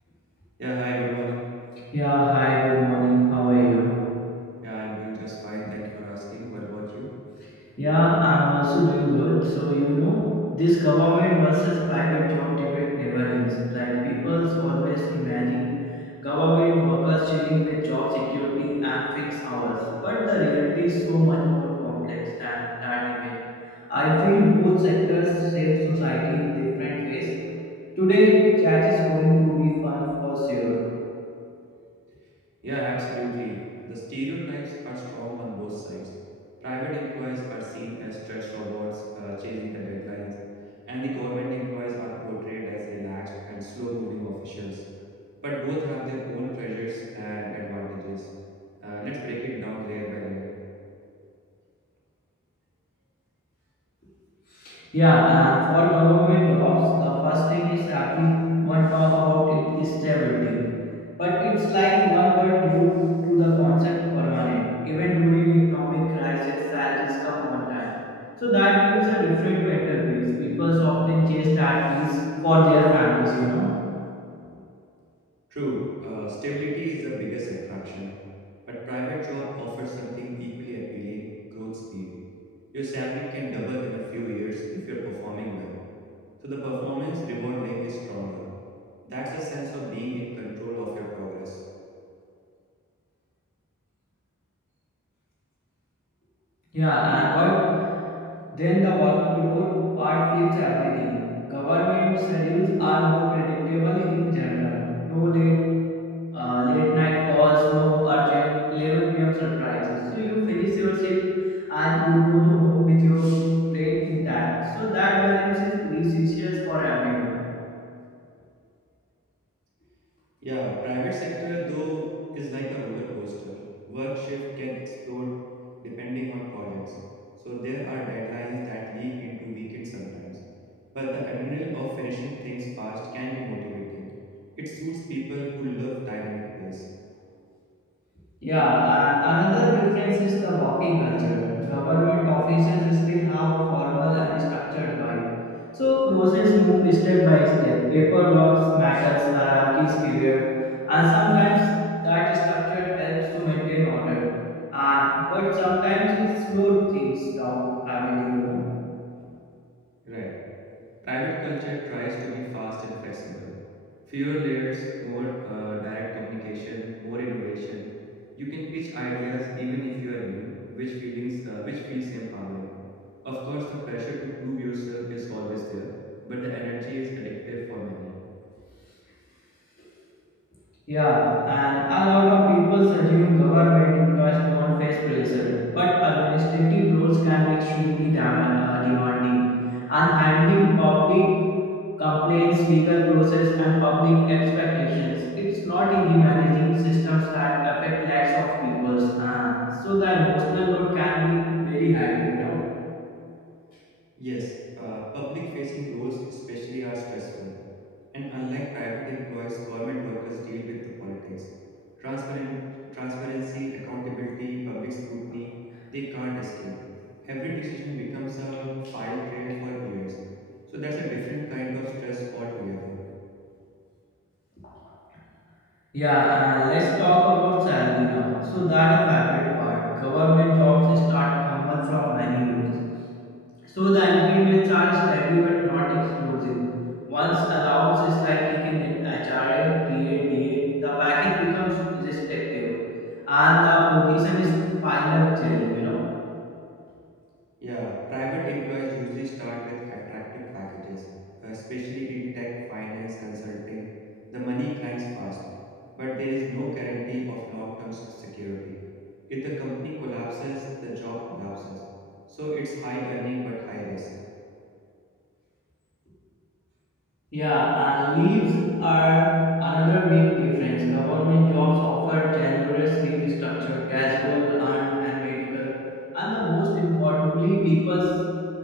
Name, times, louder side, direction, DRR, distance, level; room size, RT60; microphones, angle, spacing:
voice 1, 0.6-1.4 4.6-7.1 32.6-33.6 33.8-36.1 36.6-40.3 40.9-44.8 45.4-48.3 48.8-50.5 75.5-78.1 78.7-82.1 82.7-85.7 86.4-88.4 89.0-91.6 120.4-122.0 122.3-123.6 123.9-125.3 125.8-127.0 127.4-130.3 130.9-134.1 134.6-136.8 160.0-160.3 161.0-163.5 164.1-167.9 168.4-172.7 173.2-175.9 176.2-178.1 204.2-207.5 208.1-211.5 212.0-212.6 212.9-215.5 215.9-216.7 217.2-220.1 220.7-223.0 247.6-251.0 251.4-253.9 254.3-255.4 255.9-258.8 259.3-261.8 262.3-264.1, right 1 dB, 55° right, -6 dB, 2.7 m, -32 dB
voice 2, 1.9-4.4 5.6-5.7 7.8-15.8 16.2-23.4 23.9-27.5 28.0-30.9 54.6-60.8 61.2-68.0 68.4-73.9 96.7-98.1 98.5-105.9 106.3-111.3 111.7-117.4 138.4-145.4 145.7-154.4 154.7-158.7 180.9-191.4 192.0-202.7 225.9-232.9 233.7-242.8 243.3-246.2 267.3-275.8 276.1-278.3, equal, 45° left, -6 dB, 2.7 m, -21 dB
7.5 x 7.4 x 6.5 m, 2.5 s
head